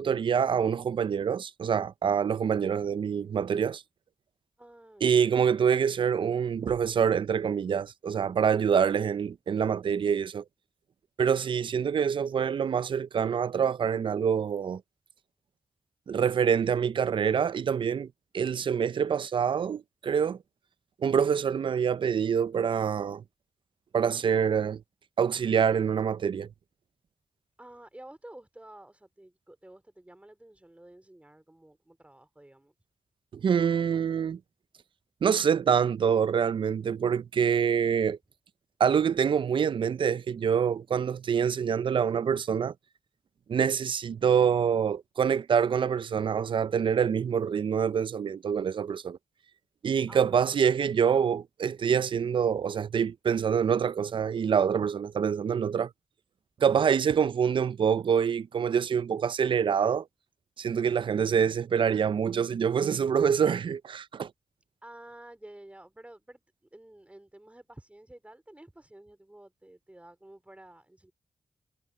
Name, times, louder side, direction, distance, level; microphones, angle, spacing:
voice 1, 0.0-3.8 5.0-10.4 11.2-14.8 16.1-18.1 18.3-20.4 21.0-23.2 23.9-24.8 25.2-26.5 33.3-34.4 35.2-38.2 38.8-42.7 43.5-49.2 49.8-55.9 56.6-60.1 60.6-64.3, right 7 dB, 60° right, 0.5 m, -26 dB
voice 2, 4.6-5.7 8.5-8.8 27.6-32.7 50.1-50.7 64.8-66.4 66.7-71.1, right 1 dB, 15° right, 4.1 m, -51 dB
cardioid pair, 55°, 9 cm